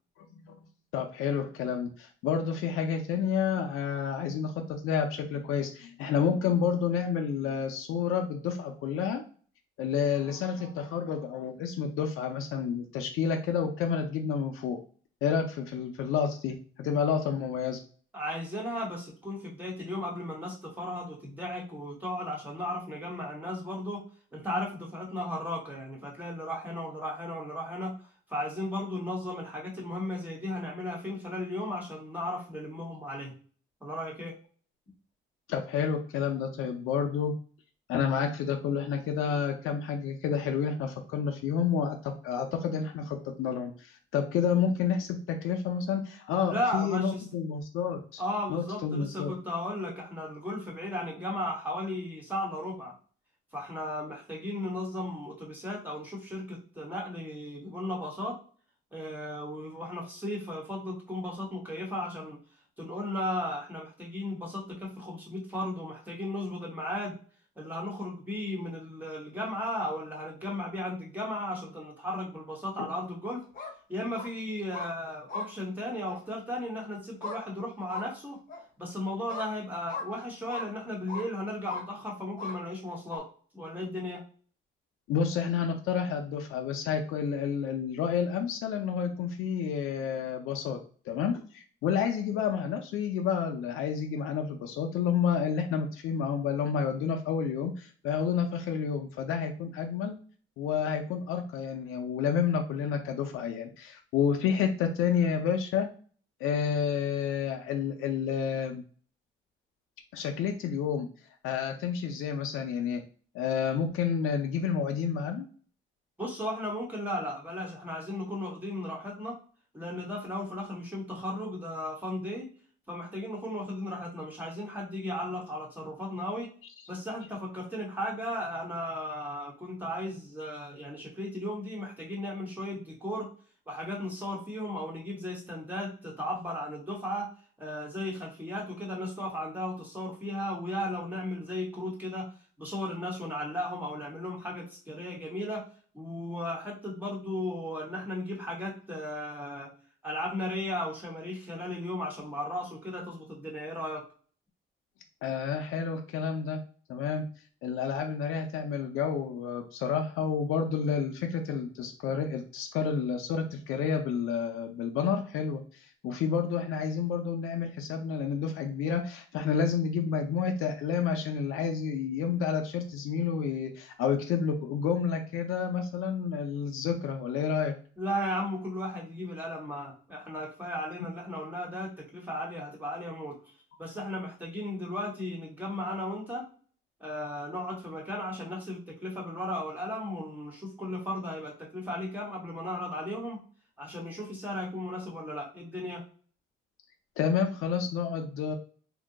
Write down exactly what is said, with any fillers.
طب حلو الكلام ده. برضو في حاجة تانية آه عايزين نخطط لها بشكل كويس. احنا ممكن برضو نعمل آه، صورة بالدفعة كلها ل- لسنة التخرج أو اسم الدفعة مثلا، تشكيلة كده والكاميرا تجيبنا من فوق. ايه رأيك في في في اللقطة دي؟ هتبقى لقطة مميزة. عايزينها بس تكون في بداية اليوم قبل ما الناس تفرهد وتدعك وتقعد، عشان نعرف نجمع الناس برضو. انت عارف دفعتنا هراكة يعني، فهتلاقي اللي راح هنا واللي راح هنا واللي راح هنا. فعايزين برضو ننظم الحاجات المهمة زي دي هنعملها فين خلال اليوم عشان نعرف نلمهم عليها. ولا رأيك ايه؟ طب حلو الكلام ده. طيب برضو انا معاك في ده كله. احنا كده كام حاجة كده حلوين احنا فكرنا فيهم، واعتقد ان احنا خططنا لهم. طب كده ممكن نحسب التكلفة مثلا. اه لا في نقطة مش. المواصلات. اه نقطة بالظبط، لسه المواصلات. كنت هقول لك احنا الجولف بعيد عن الجامعة حوالي ساعة الا ربع. فاحنا محتاجين ننظم اتوبيسات او نشوف شركة نقل يجيبوا لنا باصات. اه واحنا في الصيف يفضل تكون باصات مكيفة عشان تنقلنا. احنا محتاجين باصات تكفي خمسمائة فرد، ومحتاجين نظبط الميعاد اللي هنخرج بيه من ال- الجامعة او اللي هنتجمع بيه عند الجامعة عشان نتحرك بالباصات على ارض الجولف. يا اما في اوبشن تاني او اختيار تاني ان احنا نسيب كل واحد يروح مع نفسه. بس الموضوع ده هيبقى وحش شويه لان احنا بالليل هنرجع متاخر فممكن ما نلاقيش مواصلات، ولا ايه الدنيا؟ بص احنا هنقترح على الدفعة، بس هيكون ال- ال- الرأي الأمثل إن هو يكون فيه آه، باصات. تمام. واللي عايز يجي بقى مع نفسه يجي بقى، اللي عايز يجي معانا في الباصات اللي هم اللي احنا متفقين معاهم بقى، اللي هم هيودونا في أول يوم وياخدونا في آخر اليوم. فده هيكون أجمل وهيكون أرقى يعني، ولممنا كلنا كدفعة يعني. وفي حتة تانية يا باشا. آه ال ال شكلية اليوم هتمشي ازاي مثلا يعني؟ آه ممكن نجيب المواعيدين معانا. بص، هو احنا ممكن لا لا بلاش، احنا عايزين نكون واخدين راحتنا. لان ده في الاول وفي الاخر مش يوم تخرج، ده فان داي. فمحتاجين نكون واخدين راحتنا، مش عايزين حد يجي يعلق على تصرفاتنا قوي. بس انت فكرتني بحاجة. انا كنت عايز آه، يعني شكلية اليوم دي محتاجين نعمل شوية ديكور وحاجات نتصور فيهم، او نجيب زي استندات تعبر عن الدفعة. آه، زي خلفيات وكده الناس تقف عندها وتتصور فيها، ويا لو نعمل زي كروت كده بصور الناس ونعلقهم، او نعمل لهم حاجة تذكارية جميلة. وحتة برضو إن إحنا نجيب حاجات آه، ألعاب نارية أو شماريخ خلال اليوم عشان مع الرقص وكده تظبط الدنيا، إيه رأيك؟ آه حلو الكلام ده. تمام. الألعاب النارية هتعمل جو آه، بصراحة. وبرضو ال- فكرة التذكار التذكار الصورة التذكارية بال- بالبانر حلوة. وفي برضو احنا عايزين برضو نعمل حسابنا لأن الدفعة كبيرة، فاحنا لازم نجيب مجموعة أقلام عشان اللي عايز ي- يمضي على تيشيرت زميله وي- أو يكتب له جملة كده مثلا الذكرى. ولا إيه رأيك؟ لا يا عم، كل واحد يجيب القلم معاه، إحنا كفاية علينا اللي إحنا قلناه ده، التكلفة عالية هتبقى عالية موت. بس إحنا محتاجين دلوقتي نتجمع أنا وأنت. آه نقعد في مكان عشان نحسب التكلفة بالورقة والقلم، ونشوف كل فرد هيبقى التكلفة عليه كام قبل ما نعرض عليهم، عشان نشوف السعر هيكون مناسب ولا لأ، إيه الدنيا؟ تمام خلاص. نقعد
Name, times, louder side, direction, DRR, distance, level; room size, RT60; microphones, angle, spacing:
voice 1, 0.9-9.2 9.8-14.8 15.2-17.8 35.5-37.3 37.9-48.2 48.5-49.3 72.8-72.9 85.1-90.8 91.1-100.1 100.6-105.9 106.4-108.8 110.1-111.1 111.4-113.0 113.3-115.5 155.2-156.6 156.9-157.2 157.6-165.6 166.0-177.7 197.2-198.5, left 7 dB, 90° left, 4 dB, 0.4 m, -30 dB
voice 2, 10.3-11.0 18.1-24.0 24.3-33.4 33.8-34.3 46.5-47.2 48.2-52.9 53.5-58.4 58.9-62.4 62.8-67.1 67.6-73.4 73.9-78.4 78.8-83.2 83.5-84.2 116.2-119.4 119.7-122.5 122.9-126.5 126.9-133.3 133.7-137.3 137.6-142.3 142.6-145.6 145.9-149.7 150.0-154.0 178.0-183.3 183.8-186.5 187.0-193.4 193.8-196.0, left 1 dB, 10° right, -2 dB, 1.0 m, -35 dB
sound 1, 73.4-73.7 74.1-74.3 74.7-74.9 75.3-75.5 76.1-76.2 77.2-77.4 77.9-78.1 78.5-78.6 79.3-79.5 79.9-80.1 80.5-80.7 81.1-81.3 81.7-81.8 82.4-82.6 83.1-83.2, left 3 dB, 40° left, 0.8 m, -37 dB
2.6 x 2.2 x 3.7 m, 0.41 s
cardioid pair, 150°, 21 cm